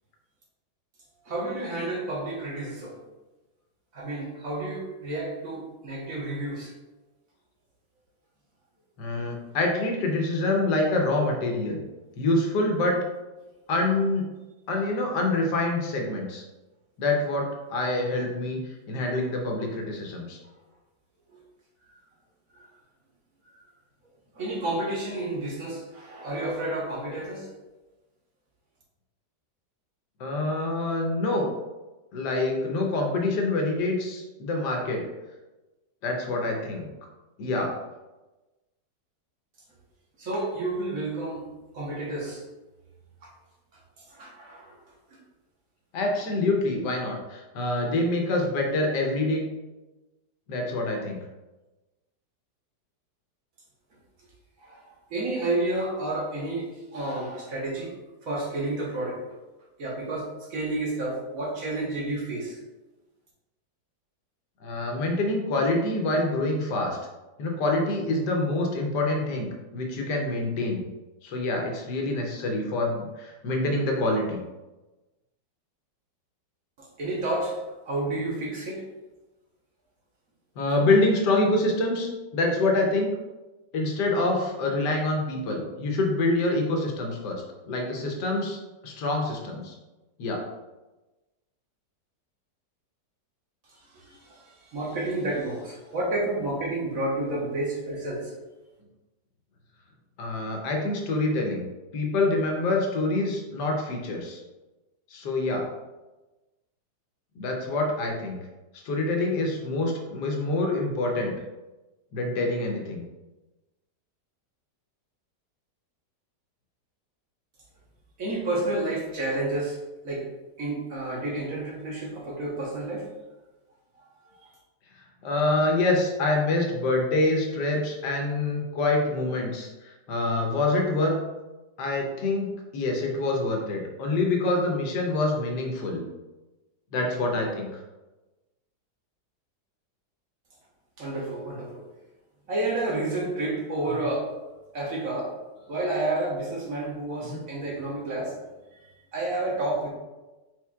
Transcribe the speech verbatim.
How did you handle public criticism? I mean, how do you react to negative reviews? Mm, I treat criticism like a raw material, useful but un, un you know unrefined segments. That what I helped me in handling the public criticisms. Any competition in business? Are you afraid of competitors? Uh, no, like no competition validates the market. That's what I think. Yeah, So you will welcome competitors. absolutely. Why not? Uh, they make us better every day. That's what I think. Any idea or any um, strategy for scaling the product? Yeah, because scaling is tough. What challenge did you face? Uh, maintaining quality while growing fast. You know, quality is the most important thing which you can maintain. So yeah, it's really necessary for maintaining the quality. Any thoughts? How do you fix it? Uh, building strong ecosystems. That's what I think. Instead of uh, relying on people, you should build your ecosystems first, like the systems, strong systems. Yeah. Marketing that works. What type of marketing brought you the best results? Uh, I think storytelling. People remember stories, not features. So yeah, that's what I think. Storytelling is most is more important than telling anything. Any personal life challenges? Like, in uh, did entrepreneurship affect your personal life? Uh, yes, I missed birthdays, trips, and quiet moments. Uh, was it worth? I think yes, it was worth it. Only because the mission was meaningful. That's what I think. Wonderful, wonderful. I had a recent trip over uh, Africa. While I had a businessman who was Mhm. in the economic class, I have a talk with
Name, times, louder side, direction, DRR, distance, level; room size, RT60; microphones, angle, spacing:
voice 1, 1.3-3.0 3.9-6.7 21.3-21.4 22.6-22.7 24.3-27.5 40.2-41.5 41.7-42.4 43.2-43.3 44.1-44.8 54.6-54.8 55.1-57.9 58.2-59.2 59.8-62.6 76.8-78.8 93.9-98.3 118.2-120.3 120.6-123.1 124.4-124.5 141.0-141.8 142.5-144.3 144.7-145.3 145.7-148.4 148.8-149.9, right 2 dB, 55° right, -3 dB, 1.2 m, -30 dB
voice 2, 9.0-11.8 12.2-13.0 13.7-14.2 14.7-16.4 17.0-18.6 18.9-20.4 30.2-31.5 32.1-35.0 36.0-36.9 37.4-37.7 45.9-49.5 50.5-51.2 64.6-67.0 67.4-69.5 69.7-70.8 71.2-74.4 80.6-83.1 83.7-88.6 88.8-89.7 90.2-90.4 100.2-101.7 101.9-104.4 105.1-105.7 107.4-108.4 108.8-111.3 112.1-113.0 125.2-131.2 131.8-132.5 132.7-136.0 136.9-137.7 147.2-147.4, left 2 dB, 75° left, 1 dB, 1.4 m, -26 dB
4.5 x 4.0 x 2.3 m, 1.1 s
omnidirectional pair, 1.9 m